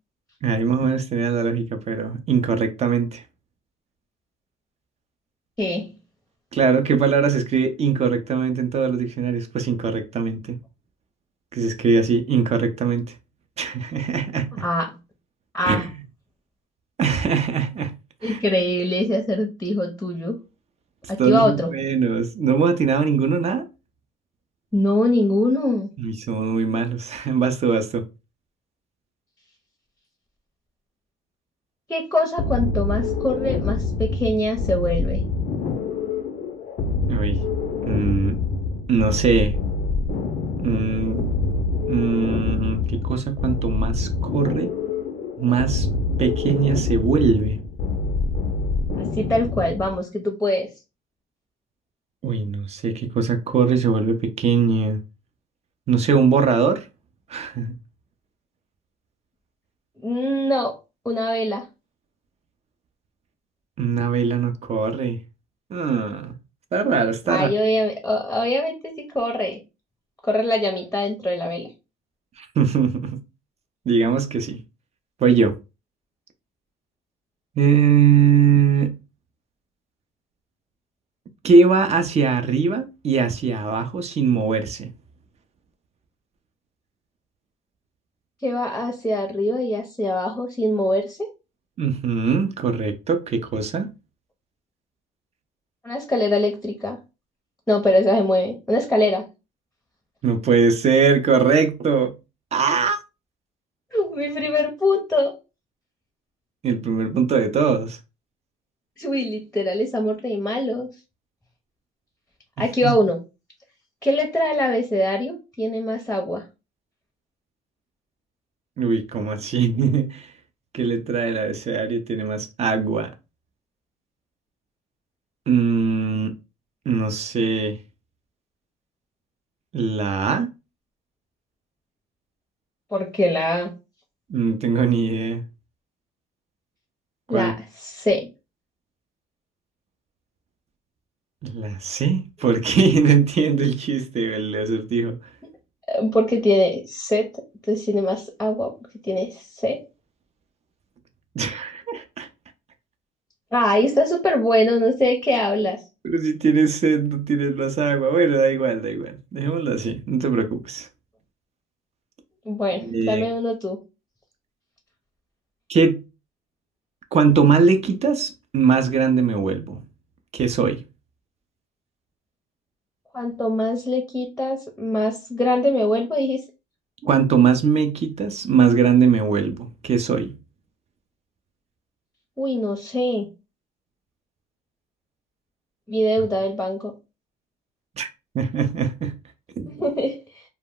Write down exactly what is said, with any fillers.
Ahí más o menos tenía la lógica, pero incorrectamente. ¿Qué? Claro, ¿qué palabra se escribe incorrectamente en todos los diccionarios? Pues incorrectamente, que se escribe así, incorrectamente. Ah, ah, increíble ese acertijo tuyo. Aquí Están va muy otro. buenos. ¿No hemos atinado ninguno, nada? No, ninguno. Y somos muy malos. Basto, basto. ¿Qué cosa cuanto más corre, más pequeña se vuelve? Uy, mm, no sé. Mm, mm, ¿qué cosa cuanto más corre, más pequeña se vuelve? Así tal cual, vamos, que tú puedes. Uy, no sé qué cosa corre y se vuelve pequeña. No sé, un borrador. No, una vela. Una vela no corre. Ah, está raro, está Ay, raro. obvia- o- obviamente sí corre. Corre la llamita dentro de la vela. Digamos que sí. Voy yo. Eh, ¿qué va hacia arriba y hacia abajo sin moverse? Que va hacia arriba y hacia abajo sin moverse. Ujú, correcto. ¿Qué cosa? Una escalera eléctrica. No, pero esa se mueve. Una escalera. No puede ser, correcto. ¡Ah! Mi primer punto. El primer punto de todos. Uy, literal, estamos re malos. Aquí va uno. ¿Qué letra del abecedario tiene más agua? Uy, ¿cómo así? ¿Qué letra del abecedario tiene más agua? Mm, no sé. ¿La A? Porque la, No tengo ni idea. ¿Cuál? la C. ¿La C? ¿Por qué? No entiendo el chiste, el acertijo. Eh, Porque tiene sed, entonces tiene más agua porque tiene sed. Ay, está súper bueno, no sé de qué hablas. Pero si tienes sed, no tienes más agua. Bueno, da igual, da igual. Dejémoslo así, no te preocupes. Bueno, dame Eh, uno tú. ¿qué, cuanto más le quitas, más grande me vuelvo? ¿Qué soy? Cuanto más le quitas, más grande me vuelvo, dijiste. Cuanto más me quitas, más grande me vuelvo. ¿Qué soy? Uy, no sé. Mi deuda del banco.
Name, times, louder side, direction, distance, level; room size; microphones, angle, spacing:
voice 1, 0.4-3.2 6.5-10.6 11.5-13.1 13.6-14.6 15.6-15.9 17.0-18.0 18.2-18.4 21.0-23.7 26.0-28.0 37.1-37.4 37.8-38.4 38.9-39.6 40.6-41.3 41.9-44.7 45.4-45.9 46.2-47.6 52.2-55.0 55.9-56.9 57.3-57.7 63.8-65.2 65.7-66.3 66.7-67.5 72.4-73.2 73.9-74.6 75.2-75.5 77.6-79.0 81.4-84.9 91.8-93.9 100.2-102.1 102.5-103.0 106.6-108.0 112.6-112.9 118.8-120.3 120.7-123.1 125.5-126.3 126.9-127.8 129.7-130.5 134.3-135.4 137.3-137.5 141.4-145.2 151.3-152.3 156.0-160.9 162.8-163.3 165.7-166.0 167.1-169.8 170.3-170.8 177.0-180.3 188.0-188.1 188.3-189.2 189.6-189.8, right 5 dB, 40° right, 0.5 m, -21 dB
voice 2, 5.6-5.9 14.6-15.0 15.5-15.9 18.2-20.4 21.1-21.7 24.7-25.9 31.9-35.2 49.0-50.7 60.0-60.7 61.0-61.6 67.3-68.7 69.1-69.6 70.3-71.7 88.4-91.3 95.8-97.0 97.7-99.3 103.9-105.3 109.0-110.9 112.6-113.2 114.0-116.4 132.9-133.7 137.3-137.5 137.8-138.2 145.9-147.3 147.7-148.7 149.0-149.8 153.5-155.8 162.5-163.8 173.1-176.4 182.4-183.3 185.9-186.9 189.6-190.4, left 1 dB, 5° left, 0.6 m, -22 dB
sound 1, 32.4-50.0, left 4 dB, 50° left, 0.5 m, -25 dB
2.2 x 2.1 x 3.6 m
cardioid pair, 110°, 17 cm